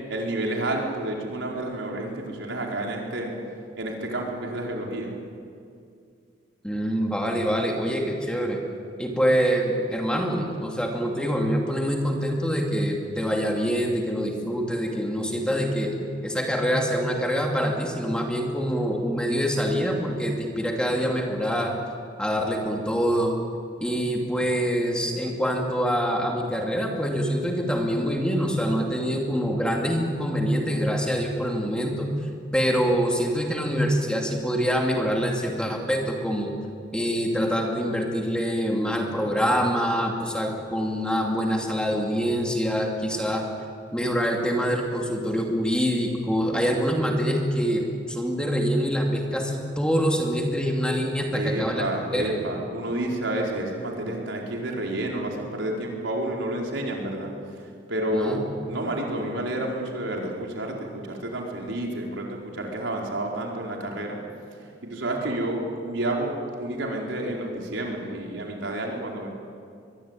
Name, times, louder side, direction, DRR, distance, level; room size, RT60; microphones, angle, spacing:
voice 1, 0.1-3.3 3.8-5.1 51.3-64.2 64.8-66.3 66.6-69.3, right 1 dB, 80° right, -1 dB, 4.7 m, -30 dB
voice 2, 6.6-8.6 9.0-15.9 16.2-21.7 22.2-23.3 23.8-32.1 32.5-36.5 36.9-43.4 43.9-51.8 52.1-52.3 58.1-58.4, equal, 5° left, 0 dB, 2.7 m, -25 dB
23.0 x 23.0 x 9.1 m, 2.4 s
head